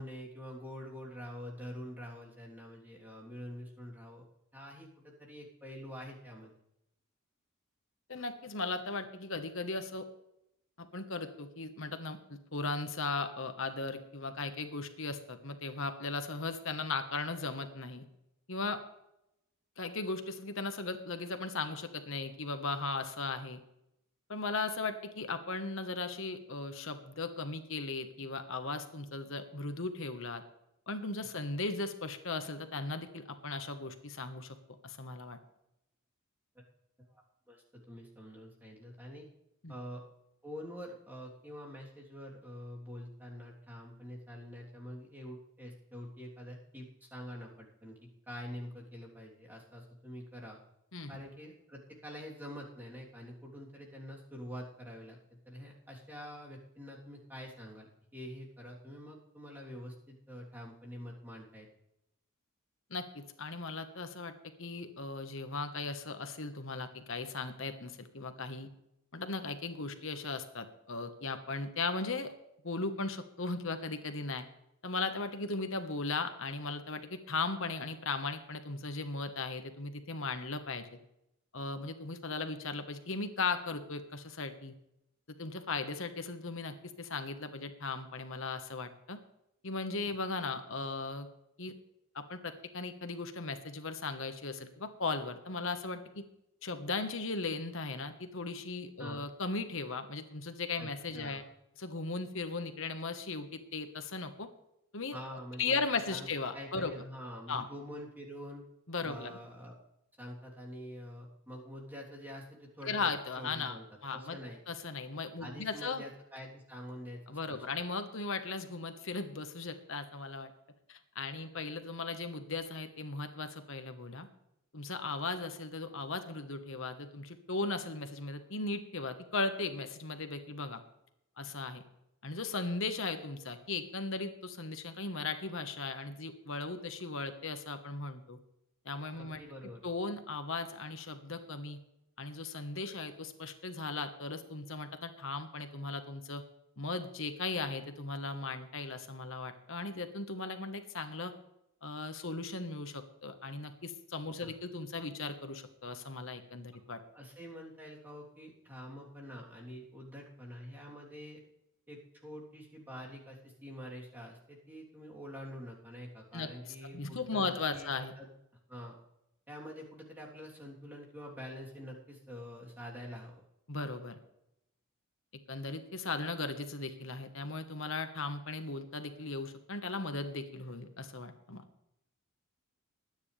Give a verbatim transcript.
नये किंवा गोड-गोड राहावं, धरून राहावं त्यांना म्हणजे अ, मिळून मिसळून राहावं. हाही कुठेतरी एक पैलू आहे त्यामध्ये. तर नक्कीच मला आता वाटतं, की कधी-कधी असं आपण करतो, की म्हणतात ना, थोरांचा अ, आदर किंवा काही-काही गोष्टी असतात. मग तेव्हा आपल्याला सहज त्यांना नाकारणं जमत नाही किंवा काही-काही गोष्टी असतात, की त्यांना सगळं लगेच आपण सांगू शकत नाही, की बाबा हा असं आहे. पण मला असं वाटतं, की आपण ना जरा असे अ, शब्द कमी केलेत किंवा आवाज तुमचा जर मृदू ठेवलात, पण तुमचा संदेश जर स्पष्ट असेल, तर त्यांना देखील आपण अशा गोष्टी सांगू शकतो, असं मला वाटतं. तर वाह! मस्त तुम्ही समजावून सांगितलंत आणि हं, अ, फोनवर अ, किंवा मेसेजवर अ, बोलताना ठामपणे चालण्याच्या मग एव ए शेवटी एखादा टिप्स सांगा ना पटकन, की काय नेमकं केलं पाहिजे? असं-असं तुम्ही करा. हं. कारण की प्रत्येकाला हे जमत नाही, नाही का? आणि कुठून तरी त्यांना सुरुवात करावी लागते. तर हे अशा व्यक्तींना तुम्ही काय सांगाल, की हे, हे करा तुम्ही मग तुम्हाला व्यवस्थित अ, ठामपणे मत मांडता येईल? नक्कीच. आणि मला तर असं वाटतं, की अ, जेव्हा काही असं असेल तुम्हाला, की काही सांगता येत नसेल किंवा काही म्हणतात ना, काही-काही गोष्टी अशा असतात अ, की आपण त्या म्हणजे बोलू पण शकतो किंवा कधी-कधी नाही. तर मला तर वाटतं, की तुम्ही त्या बोला आणि मला तर वाटतं, की ठामपणे आणि प्रामाणिकपणे तुमचं जे मत आहे, ते तुम्ही तिथे मांडलं पाहिजे. अ, म्हणजे तुम्ही स्वतःला विचारलं पाहिजे, की हे मी का करतोय? कशासाठी? तर तुमच्या फायद्यासाठी असेल, तर तुम्ही नक्कीच ते सांगितलं पाहिजे ठामपणे, मला असं वाटतं. की म्हणजे बघा ना, अ, की आपण प्रत्येकाने एखादी गोष्ट मेसेजवर सांगायची असेल किंवा कॉलवर, तर मला असं वाटतं की शब्दांची जी लेंथ आहे ना, ती थोडीशी हां. अ, कमी ठेवा. म्हणजे तुमचं जे काही मेसेज अच्छा. आहे, असं घुमून फिरवून इकडे आणि मग शेवटी ते तसं नको. तुम्ही हां, म्हणजे क्लिअर मेसेज सांगतात ठेवा. काही-काही बरोबर. हां, म्हणजे हां, घुमून फिरून अ, बरोबर. सांगतात आणि अ, मग मुद्द्याचं जे असेल ते ते थोडक्यात राहतं. हां सोडून ना. सांगतात. हां, मग तसं नाही. तसं नाही. मग आधीच मुद्द्याचं मुद्द्याचं काय ते सांगून द्यायचं बरोबर स्पष्ट. आणि मग तुम्ही वाटल्यास घुमत-फिरत बसू शकता असं मला वाटतं. आणि पहिलं तुम्हाला जे मुद्द्याचं आहे ते महत्त्वाचं पहिलं बोला. तुमचा आवाज असेल तर तो आवाज मृदू ठेवा. जर तुमची टोन असेल मेसेजमध्ये ती नीट ठेवा. ती कळते मेसेजमध्ये देखील बघा, असं आहे. आणि जो संदेश आहे तुमचा, की एकंदरीत तो संदेश कारण का ही मराठी भाषा आहे आणि जी वळवू तशी वळते असं आपण म्हणतो. त्यामुळे मी अगदी म्हटलं, की बरोबर. टोन, आवाज आणि शब्द कमी आणि जो संदेश आहे तो स्पष्ट झाला तरच तुमचं म्हणतात ना ठामपणे तुम्हाला तुमचं मत जे काही आहे ते तुम्हाला मांडता येईल असं मला वाटतं आणि त्यातून तुम्हाला एक म्हणता एक चांगलं सोल्युशन मिळू शकतं आणि नक्कीच हो समोरचा ना. देखील तुमचा विचार करू शकतो असं मला एकंदरीत वाटतं. असंही म्हणता येईल का हो, की ठामपणा आणि उद्धटपणा ह्यामध्ये एक छोटीशी बारीक अशी सीमारेषा असते, ती तुम्ही ओलांडू नका, नाही का? कारण नक्कीच, की नक्कीच. खूप पुढचा व्यक्ती महत्वाचं आहे. सतत हां, त्यामध्ये कुठेतरी आपल्याला संतुलन किंवा बॅलन्स हे नक्कीच अ, साधायला हवं. बरोबर. एकंदरीत हे साधणं गरजेचं देखील आहे. त्यामुळे तुम्हाला ठामपणे बोलता देखील येऊ शकतं आणि त्याला मदत देखील होईल असं वाटतं मला.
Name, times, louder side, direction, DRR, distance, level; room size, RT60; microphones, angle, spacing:
voice 1, 0.0-4.2 4.5-6.5 37.1-39.3 39.7-40.0 40.4-50.6 51.1-55.2 55.5-61.7 99.0-99.3 100.8-100.9 101.1-101.5 105.1-105.8 106.1-106.3 106.5-108.6 109.0-109.8 110.2-113.1 113.4-113.8 114.1-114.6 115.4-117.7 139.1-139.8 154.3-154.5 157.1-161.4 161.9-167.9 168.2-168.3 168.7-169.0 169.5-173.4, equal, 10° right, -3 dB, 3.4 m, -46 dB
voice 2, 8.1-10.1 10.8-18.0 18.5-18.8 19.8-23.6 24.3-30.4 30.9-34.6 34.8-35.4 39.6-39.7 50.9-51.2 62.9-64.3 64.6-68.7 69.1-72.3 72.6-74.4 74.8-80.9 81.5-84.7 85.4-89.2 89.6-91.3 91.6-91.7 92.1-96.3 96.6-101.4 101.8-104.5 104.9-105.2 105.6-106.9 107.5-107.7 108.9-109.3 112.8-114.4 114.7-116.0 117.3-120.5 120.9-124.3 124.7-130.8 131.4-131.8 132.2-138.4 138.8-139.4 139.8-141.8 142.2-146.4 146.8-151.3 151.8-157.0 166.3-166.5 166.9-168.1 173.7-174.2 175.5-181.6, left 3 dB, 65° left, 8 dB, 1.4 m, -37 dB
21.5 x 9.9 x 3.4 m, 0.83 s
head